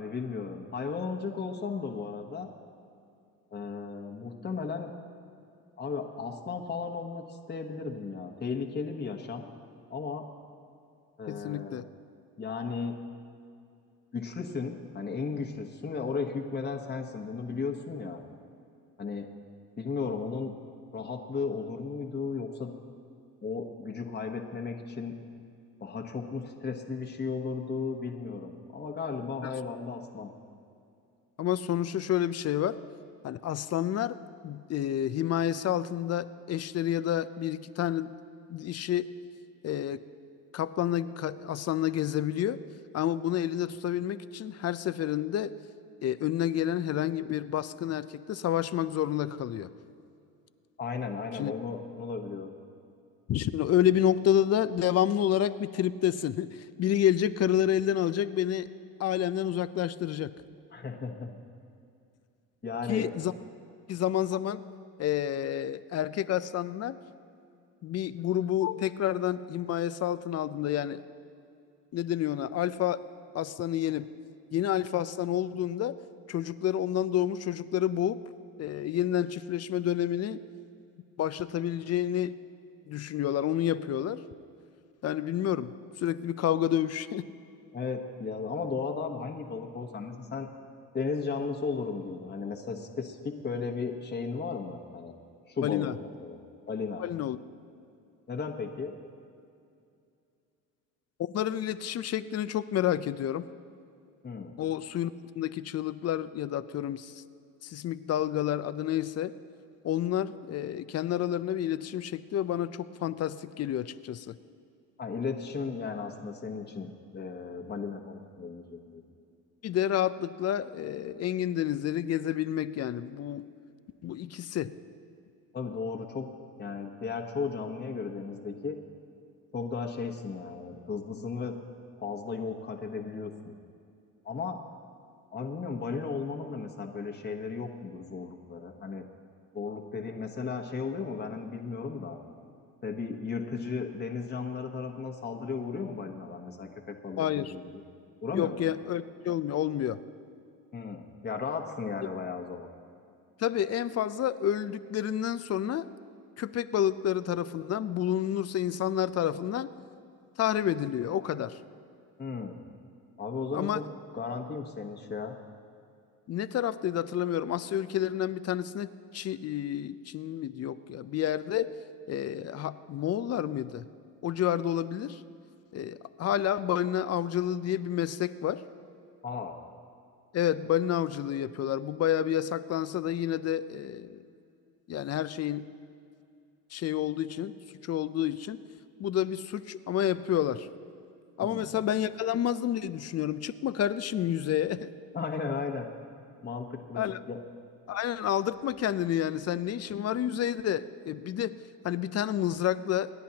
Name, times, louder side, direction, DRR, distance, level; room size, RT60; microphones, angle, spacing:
voice 1, 0.0-2.5 3.5-4.9 5.8-9.4 9.9-10.3 11.2-11.8 12.4-13.0 14.1-18.2 19.0-19.3 19.8-20.6 20.9-22.7 23.4-25.1 25.8-30.3 50.8-52.5 60.7-61.4 62.6-63.2 87.7-90.5 90.9-95.1 95.5-96.4 96.7-97.0 98.3-98.9 104.2-104.5 115.0-119.0 125.5-126.3 126.6-128.8 129.5-131.6 132.0-133.5 134.2-134.6 135.3-139.1 139.5-142.2 142.8-147.8 148.2-148.6 150.7-152.7 162.2-162.6 163.2-163.8 164.1-165.4 179.2-179.6 191.4-191.7 195.1-195.9 196.4-197.4, left 5 dB, 25° left, 2 dB, 1.1 m, -35 dB
voice 2, 11.3-11.8 31.4-32.8 33.2-34.2 34.4-38.1 38.5-39.1 39.6-40.0 40.5-42.6 42.9-45.5 46.0-49.7 51.3-51.5 53.3-58.7 59.0-60.3 62.9-63.3 63.9-64.6 65.0-67.0 67.8-71.0 71.9-73.0 73.3-74.1 74.5-76.0 76.3-78.2 78.6-80.4 81.2-82.3 82.9-84.2 85.0-85.7 86.0-87.3 95.6-95.9 97.0-97.4 101.3-103.5 104.6-107.2 107.6-109.3 109.8-114.3 119.6-123.5 124.0-124.7 147.2-147.5 148.3-150.0 153.4-155.9 156.4-159.7 160.4-161.6 163.5-163.8 166.3-168.9 169.1-171.7 172.1-173.9 174.2-175.2 175.7-178.6 180.3-184.2 184.9-185.7 186.7-187.5 187.8-188.6 189.0-190.7 191.4-194.9 197.0-197.2 197.9-201.6 201.8-203.1, left 11 dB, 40° left, 15 dB, 0.5 m, -29 dB
27.0 x 10.0 x 2.9 m, 2.4 s
supercardioid pair, 70°, 40 cm